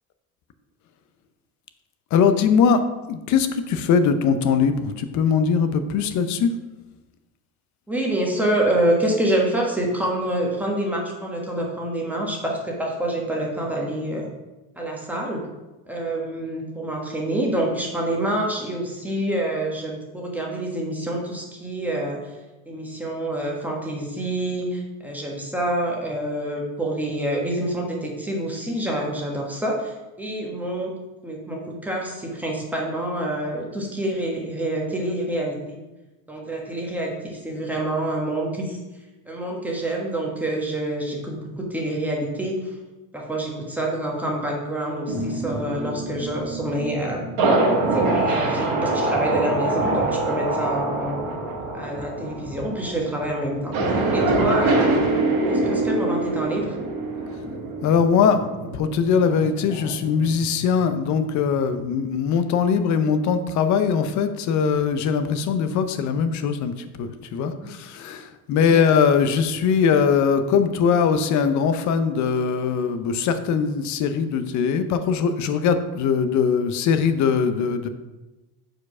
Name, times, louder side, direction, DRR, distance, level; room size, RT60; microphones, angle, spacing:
voice 1, 2.1-6.5 57.8-77.9, left 6 dB, 45° left, 10 dB, 0.6 m, -21 dB
voice 2, 7.9-14.3 14.8-15.5 15.9-22.3 22.7-30.9 31.2-35.8 36.3-38.8 39.2-42.8 43.1-47.2 47.9-51.3 51.7-55.1 55.5-56.8 67.4-67.7 68.6-68.8, right 1 dB, 5° right, -2 dB, 1.3 m, -27 dB
sound 1, 45.1-60.9 61.3-62.0, right 2 dB, 60° right, 1.7 m, -25 dB
4.9 x 4.5 x 5.9 m, 1.1 s
supercardioid pair, 125°, 42 cm